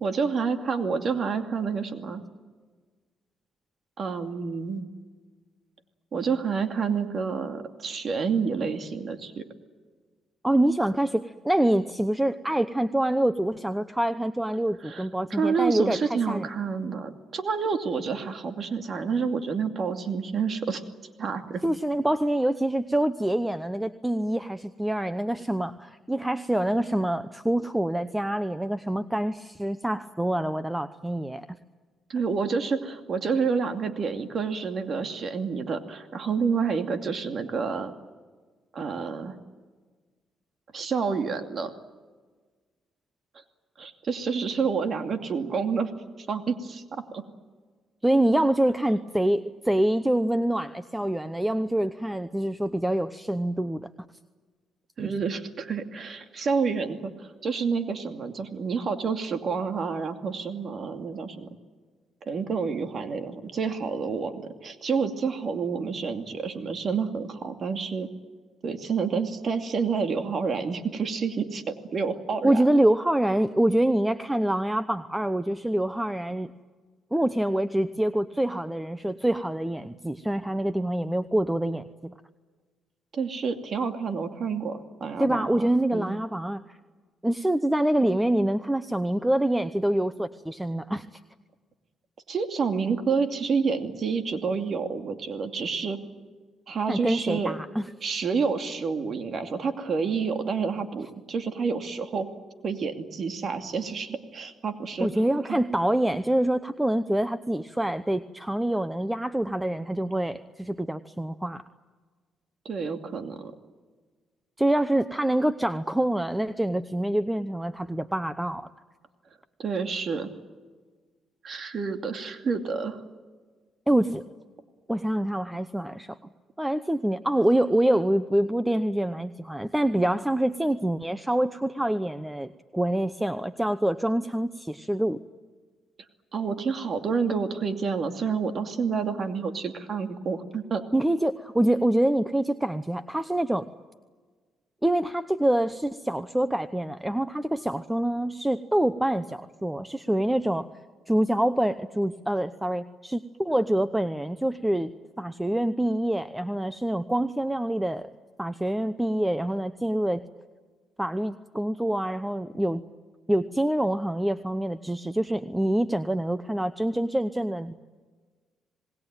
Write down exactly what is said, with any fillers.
我就很爱看，我就很爱看那个什么，嗯，我就很爱看那个悬疑类型的剧。哦，你喜欢看悬，那你岂不是爱看《重案六组》？我小时候超爱看《重案六组》跟《包青天》，重案六组但是有点是挺好太吓人。看的，重案六组我觉得还好，不是很吓人，但是我觉得那个包青天是有点吓人。就是那个包青天，尤其是周杰演的那个第一还是第二，那个什么，一开始有那个什么楚楚的家里那个什么干尸，吓死我了，我的老天爷！对，我就是我就是有两个点，一个是那个悬疑的，然后另外一个就是那个呃校园的，这是是我两个主攻的方向。所以你要么就是看贼贼就温暖的校园的，要么就是看就是说比较有深度的。就是对校园的，就是那个什么叫什么《你好旧时光》啊，然后什么那叫什么耿耿于怀那叫什么最好的我们。其实我最好的我们选角什么真的很好，但是对现在但是但现在刘昊然已经不是以前的刘昊然了。我觉得刘昊然，我觉得你应该看《琅琊榜二》，我觉得是刘昊然目前为止接过最好的人设、最好的演技，虽然他那个地方也没有过多的演技吧。但是挺好看的，我看过《琅琊对吧？榜二》。我觉得那个《琅琊嗯，榜二》，嗯甚至在那个里面，你能看到小明哥的演技都有所提升的。其实小明哥其实演技一直都有，我觉得只是他看就跟谁搭。是时有时无，应该说他可以有，但是他不，就是他有时候会演技下线，就是他不是我觉得要看导演，就是说他不能觉得他自己帅，得厂里有能压住他的人，他就会就是比较听话。对，有可能。就是要是他能够掌控了，那整个局面就变成了他比较霸道了。对，是是的，是的。哎，我只我想想看，我还喜欢什么？我感觉近几年哦，我有我有我有一部电视剧蛮喜欢的，但比较像是近几年稍微出挑一点的国内现偶，叫做《装腔启示录》。啊，我听好多人给我推荐了，虽然我到现在都还没有去看过。你可以去，我觉得我觉得你可以去感觉，它是那种，因为它这个是小说改编的，然后它这个小说呢是豆瓣小说，是属于那种主角本主呃，sorry，是作者本人就是法学院毕业，然后呢是那种光鲜亮丽的法学院毕业，然后呢进入了法律工作啊，然后有有金融行业方面的知识，就是你一整个能够看到真真正正的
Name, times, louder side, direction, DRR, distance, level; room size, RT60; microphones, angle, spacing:
voice 1, 0.0-2.2 4.0-4.8 6.1-9.4 14.8-15.0 15.3-20.8 21.2-21.6 32.1-37.9 38.7-39.4 40.7-41.7 43.8-45.9 46.3-47.2 55.0-61.5 62.3-68.1 68.6-72.6 83.1-86.2 92.3-96.0 96.7-97.6 98.0-102.3 102.6-105.1 105.5-105.6 112.6-113.5 119.6-120.3 121.4-123.0 136.3-140.8, right 5 dB, 50° right, 6 dB, 2.5 m, -29 dB
voice 2, 10.4-16.5 21.6-31.5 48.0-53.9 72.4-76.5 77.1-82.1 85.2-86.8 87.2-91.0 96.9-97.9 105.0-111.6 114.6-118.7 123.9-124.2 124.9-126.2 126.6-135.2 140.9-143.7 144.8-150.7 151.1-154.9 155.2-158.1 158.4-160.2 161.0-162.8 163.3-167.7, right 1 dB, 10° right, 12 dB, 0.8 m, -26 dB
27.5 x 20.0 x 9.1 m, 1.4 s
cardioid pair, 90°, 0 cm